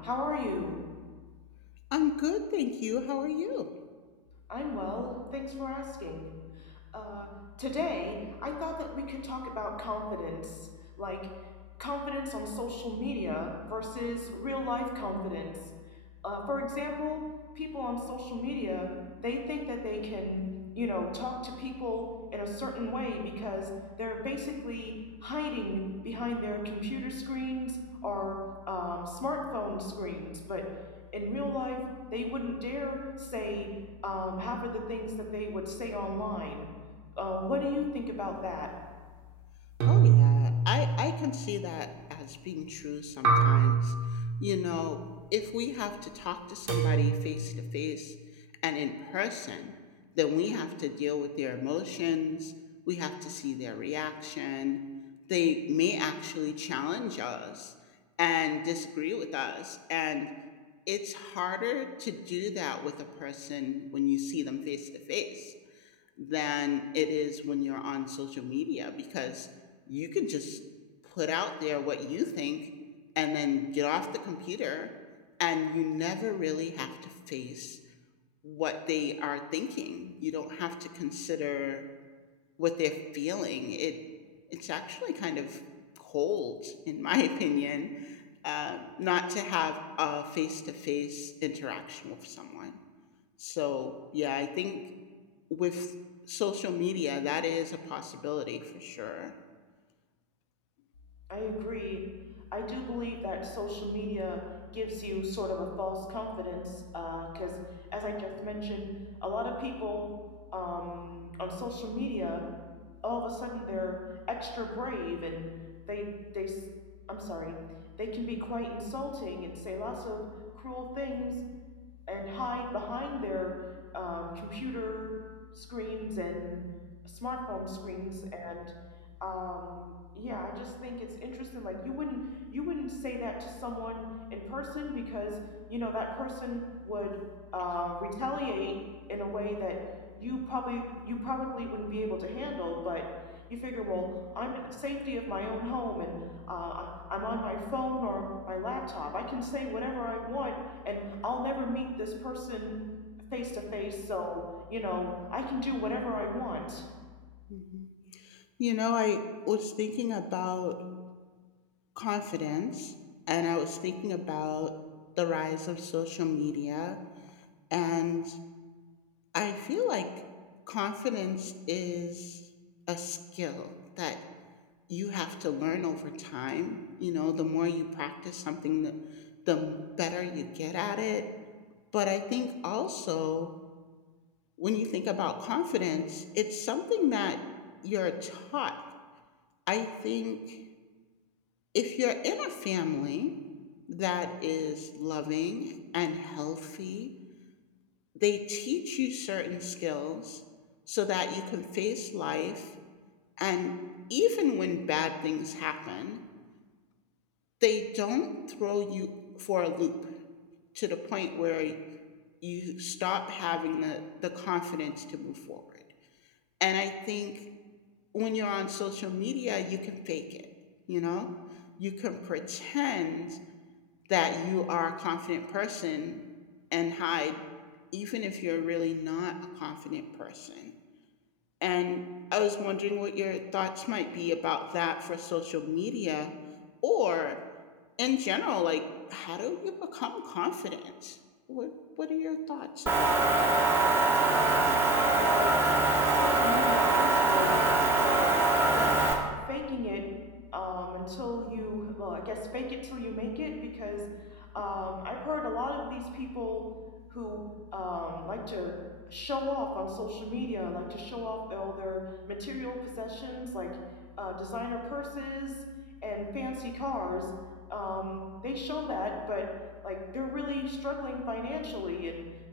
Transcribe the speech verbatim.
How are you? I'm good, thank you. How are you? I'm well, thanks for asking. Uh, Today, I thought that we could talk about confidence, like confidence on social media versus real life confidence. Uh, for example, people on social media, they think that they can, you know, talk to people in a certain way because they're basically hiding behind their computer screens or um, smartphone screens. But in real life, they wouldn't dare say um, half of the things that they would say online. Uh, what do you think about that? Oh yeah, I I can see that as being true sometimes. You know, if we have to talk to somebody face to face and in person, then we have to deal with their emotions. We have to see their reaction. They may actually challenge us and disagree with us. And it's harder to do that with a person when you see them face to face than it is when you're on social media because you can just put out there what you think and then get off the computer and you never really have to face what they are thinking. You don't have to consider what they're feeling. It it's actually kind of cold, in my opinion, uh, not to have a face-to-face interaction with someone. So yeah, I think with social media, that is a possibility for sure. I agree. I do believe that social media gives you sort of a false confidence because, as I just mentioned, a lot of people um, on social media, all of a sudden they're extra brave and they they s- I'm sorry, they can be quite insulting and say lots of cruel things and hide behind their um, computer screens and smartphone screens and um, yeah, I just think it's interesting. Like you wouldn't you wouldn't say that to someone in person because you know that person would uh, retaliate in a way that you probably you probably wouldn't be able to handle. But you figure, well, I'm in the safety of my own home and uh, I'm on my phone or my laptop. I can say whatever I want, and I'll never meet this person face to face. So you know I can do whatever I want. Mhm. You know, I was thinking about confidence and I was thinking about the rise of social media and I feel like confidence is a skill that you have to learn over time. You know, the more you practice something, the, the better you get at it. But I think also when you think about confidence, it's something that you're taught. I think if you're in a family that is loving and healthy, they teach you certain skills so that you can face life. And even when bad things happen, they don't throw you for a loop to the point where you stop having the, the confidence to move forward. And I think when you're on social media, you can fake it, you know? You can pretend that you are a confident person and hide even if you're really not a confident person. And I was wondering what your thoughts might be about that for social media or in general, like how do you become confident? What what are your thoughts on that? Um, first of all, faking it um, until you, well, I guess fake it till you make it because um, I've heard a lot of these people who um, like to show off on social media, like to show off all their material possessions, like uh, designer purses and fancy cars. Um, they show that, but like they're really struggling financially and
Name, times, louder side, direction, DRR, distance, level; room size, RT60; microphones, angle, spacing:
voice 1, 0.0-0.8 4.5-6.3 6.6-7.3 7.6-10.6 11.0-11.2 11.8-15.6 16.2-17.2 17.5-18.9 19.2-20.4 20.8-23.7 24.0-24.9 25.2-27.8 28.0-28.4 28.7-30.6 31.1-31.8 32.1-33.7 34.0-36.6 37.2-38.7 101.3-102.0 102.5-104.4 104.7-107.5 107.9-108.9 109.2-110.1 110.5-112.4 113.0-114.0 114.3-115.4 115.9-116.1 116.3-116.6 117.1-117.5 118.0-120.2 120.6-121.3 122.1-123.5 123.9-125.1 125.6-126.7 127.2-128.7 129.2-132.2 132.5-134.0 134.3-135.4 135.7-137.2 137.5-138.7 139.1-139.8 140.2-143.0 143.5-144.1 144.3-146.1 146.5-150.5 150.8-152.8 153.3-154.4 154.7-156.8 245.1-245.5 246.0-247.6 248.0-248.3 248.6-249.0 249.5-250.0 250.5-254.0 254.3-256.6 257.1-257.4 257.7-258.7 259.1-262.0 262.3-263.7 264.2-265.6 266.0-267.3 267.7-269.5 269.8-272.2, left 2 dB, 85° left, 2 dB, 1.0 m, -35 dB
voice 2, 1.9-3.7 39.9-43.9 44.4-45.0 45.3-48.1 48.6-49.7 50.1-52.5 52.9-54.8 55.3-57.7 58.2-60.3 60.9-62.9 63.2-65.5 66.2-69.5 69.9-70.6 71.2-72.7 73.2-74.9 75.4-77.8 78.4-81.8 82.6-84.0 84.5-85.6 86.0-92.7 93.4-94.8 95.5-95.9 96.3-99.3 127.8-127.9 157.5-157.9 158.2-160.8 162.0-162.9 163.3-164.7 165.2-167.0 167.7-168.4 169.3-170.1 170.7-172.4 172.9-173.7 174.0-174.2 174.9-181.2 181.9-183.5 184.6-187.4 187.8-188.7 189.7-190.6 191.7-193.4 193.9-197.1 198.2-200.4 200.9-202.7 203.4-203.7 204.1-206.2 207.6-209.1 209.4-210.0 210.8-211.7 212.4-215.6 216.6-217.3 218.1-220.4 220.9-221.3 221.8-223.4 224.1-226.2 226.7-227.4 227.9-230.7 231.6-232.0 232.3-236.3 236.8-237.4 238.0-241.2 241.5-243.5 254.6-254.7, left 10 dB, 40° left, 10 dB, 0.5 m, -32 dB
Bass Marima Hits, 39.8-41.6 43.2-44.7 46.7-47.1, right 7 dB, 40° right, 1.4 m, -24 dB
Motor vehicle (road) / Engine, 242.9-249.1, right 2 dB, 10° right, 0.7 m, -24 dB
7.3 x 2.9 x 5.8 m, 1.5 s
figure-of-eight pair, 95°, 21 cm